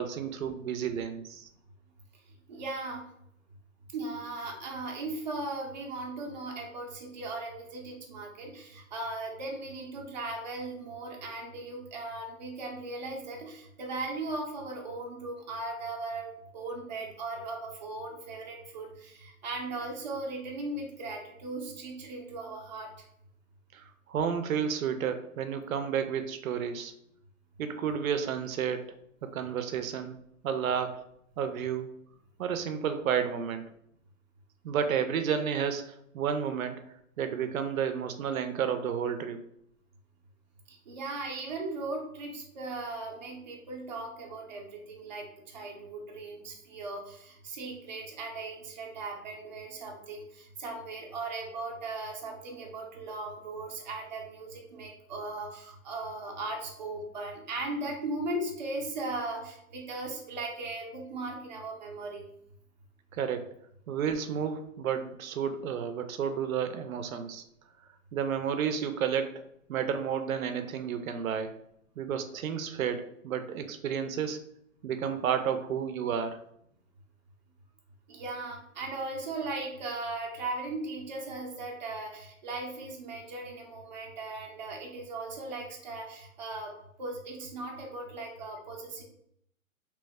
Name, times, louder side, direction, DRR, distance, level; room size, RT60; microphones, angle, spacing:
voice 1, 0.0-1.5 23.7-26.9 27.6-28.8 29.2-30.2 30.4-31.0 31.4-31.9 32.4-33.6 34.6-36.8 37.2-39.4 63.1-63.5 63.9-67.4 68.1-69.4 69.7-71.6 72.0-74.4 74.8-76.4, right 7 dB, 75° right, 9 dB, 0.6 m, -31 dB
voice 2, 2.5-3.1 3.9-22.9 40.7-62.2 78.1-89.0, right 2 dB, 35° right, 0 dB, 0.6 m, -38 dB
3.0 x 2.1 x 3.4 m, 0.71 s
hypercardioid pair, 165°, 41 cm